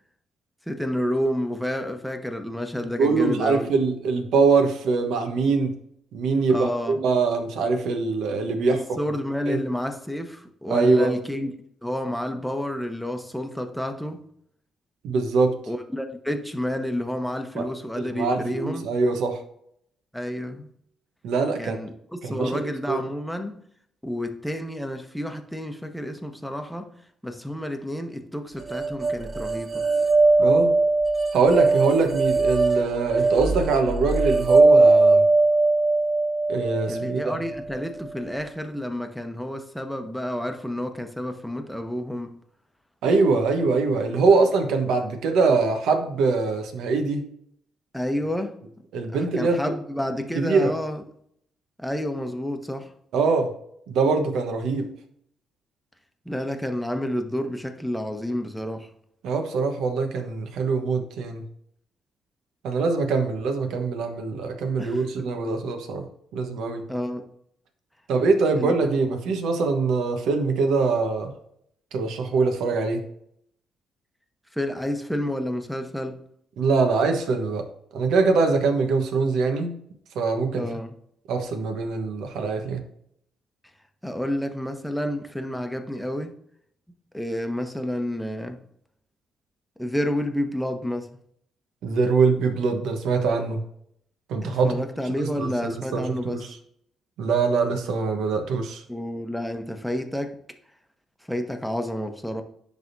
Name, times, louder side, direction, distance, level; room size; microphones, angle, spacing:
voice 1, 0.7-3.7 6.5-7.0 8.7-11.5 11.8-14.2 15.7-19.1 20.1-20.7 21.6-23.6 24.0-26.9 27.2-29.9 36.9-42.4 47.9-48.6 49.1-51.0 51.8-52.9 56.2-58.9 64.8-65.0 66.9-67.3 68.6-68.7 74.5-76.2 80.5-81.0 84.0-86.3 87.1-88.6 89.8-91.1 94.4-96.5 98.9-100.4 101.3-102.4, left 1 dB, ahead, 0.9 m, -30 dB
voice 2, 2.8-5.8 6.1-8.8 9.5-9.6 10.7-11.1 15.0-15.6 17.5-17.7 18.0-19.4 21.2-21.8 22.2-23.0 30.4-30.7 31.3-35.3 36.5-37.4 43.0-47.2 48.9-49.6 50.3-50.7 53.1-53.5 53.9-54.9 59.2-61.4 62.6-66.1 66.3-66.9 68.1-71.3 71.9-73.1 76.6-77.6 77.9-79.7 80.1-80.7 81.3-82.8 91.8-93.6 94.3-94.8 95.2-96.5 97.2-98.8, right 4 dB, 80° right, 1.1 m, -23 dB
Corto Rugoso, 28.7-37.8, right 3 dB, 30° right, 0.8 m, -20 dB
10.5 x 3.5 x 2.6 m
cardioid pair, 90°, 0 cm